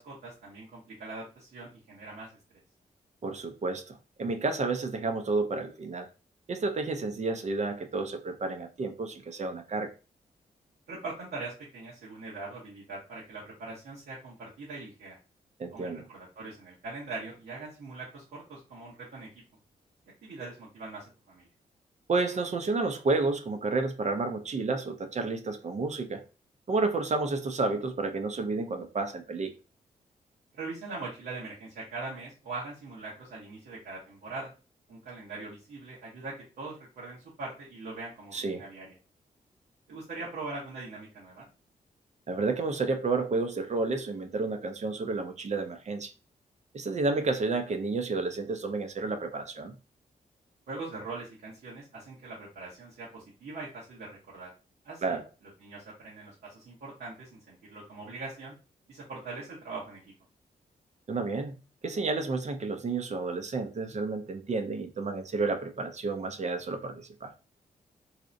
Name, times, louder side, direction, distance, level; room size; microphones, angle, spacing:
voice 1, 0.0-2.3 10.9-15.2 15.7-19.3 20.2-21.5 30.5-34.5 34.9-38.9 39.9-41.5 50.7-54.5 54.8-55.2 55.6-58.5 58.9-60.0, right 3 dB, 75° right, 0.9 m, -41 dB
voice 2, 3.2-6.1 6.5-9.9 15.6-16.0 22.1-26.2 26.7-29.5 38.3-38.6 42.3-46.1 46.7-49.7 55.0-55.2 61.1-61.6 61.8-67.3, right 3 dB, 45° right, 0.5 m, -31 dB
2.7 x 2.0 x 2.5 m
supercardioid pair, 50°, 17 cm